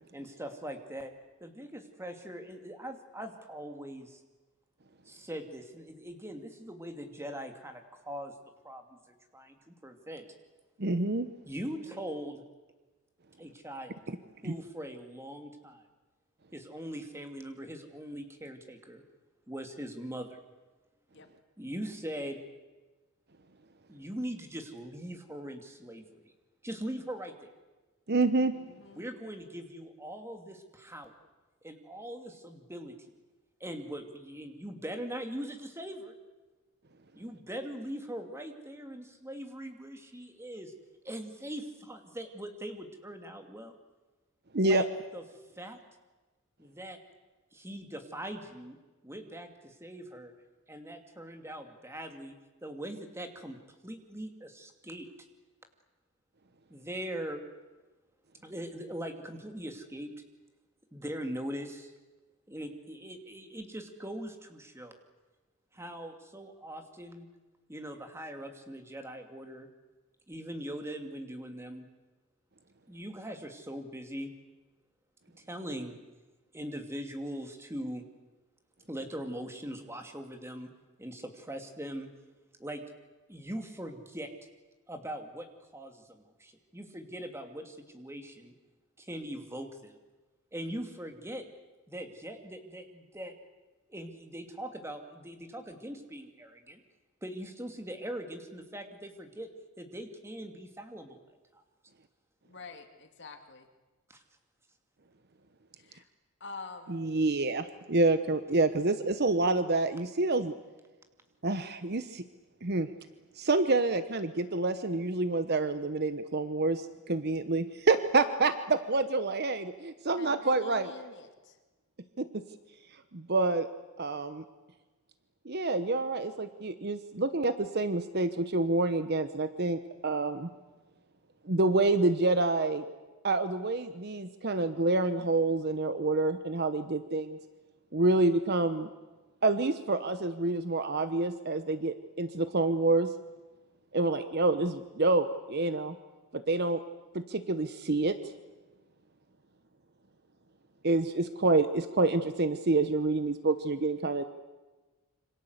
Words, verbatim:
and stuff like that. The biggest pressure, I've, I've always said this, and again, this is the way the Jedi kind of caused the problems they're trying to prevent. Mm-hmm. You told a child who for a long time, his only family member, his only caretaker was his mother. Yep. You said, you need to just leave her in slavery. Just leave her right there. Mm-hmm. We're going to give you all this power and all this ability. And what you better not use it to save her. You better leave her right there in slavery where she is. And they thought that what they would turn out well. Yeah. Like the fact that he defied you, went back to save her, and that turned out badly, the way that that completely escaped their, like completely escaped their notice, it, it, it just goes to show how so often, you know, the higher-ups in the Jedi Order, even Yoda and Windu and them, you guys are so busy telling individuals to let their emotions wash over them and suppress them. Like, you forget about what causes emotion. You forget about what situation can evoke them. And you forget that that, that, that and they talk about, they, they talk against being arrogant, but you still see the arrogance in the fact that they forget that they can be fallible at times. Right, exactly. Um, yeah, yeah, yeah. Because it's it's a lot of that. You see those. Uh, you see hmm, some Jedi that kind of get the lesson. Usually ones that are eliminating the Clone Wars conveniently. The ones are like, hey, something not quite right. But um, yeah, you're right. It's like you, you're looking at the same mistakes which you're warning against, and I think um, the way the Jedi. Uh, the way these kind of glaring holes in their order and how they did things really become, at least for us as readers, more obvious as they get into the Clone Wars. And we're like, yo, this is dope, you know, but they don't particularly see it. It's, it's quite it's quite interesting to see as you're reading these books and you're getting kind of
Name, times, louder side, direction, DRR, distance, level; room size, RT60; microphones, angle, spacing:
voice 1, 0.1-1.1 1.4-4.2 5.1-8.3 8.6-10.3 11.5-12.4 13.4-14.0 14.4-15.8 16.5-19.0 19.5-20.4 21.6-22.4 23.9-26.3 26.6-27.5 29.0-31.1 31.6-32.9 33.6-36.1 37.1-40.7 41.0-43.7 44.6-44.9 45.1-45.2 45.5-45.8 46.6-47.0 47.5-48.8 49.0-50.3 50.7-52.3 52.6-53.6 53.8-55.1 56.7-57.4 58.4-60.1 60.9-61.9 62.5-65.0 65.7-67.3 67.7-69.7 70.3-71.9 72.9-74.3 75.4-76.0 76.5-78.0 78.9-80.7 81.0-82.1 82.6-82.8 83.3-84.3 84.9-88.5 89.0-90.0 90.5-91.4 91.9-93.3 93.9-96.8 97.2-99.5 99.8-101.2 101.5-101.6 104.1-104.2, equal, 10° right, 5 dB, 2.6 m, -41 dB
voice 2, 10.8-11.3 14.4-14.5 28.1-28.5 44.5-44.8 106.9-110.5 111.4-112.2 112.6-112.9 113.4-120.9 122.2-122.4 123.1-123.7 124.0-124.4 125.4-130.5 131.5-132.8 133.2-137.4 137.9-138.9 139.4-143.1 143.9-146.0 146.3-146.8 147.1-148.2 150.8-154.2, right 2 dB, 50° right, 11 dB, 1.0 m, -27 dB
voice 3, 11.6-12.1 21.1-21.3 28.5-29.0 102.4-103.7 105.8-106.1 106.4-107.0 120.2-121.6, left 3 dB, 55° left, 5 dB, 2.6 m, -47 dB
27.5 x 25.5 x 8.2 m, 1.2 s
head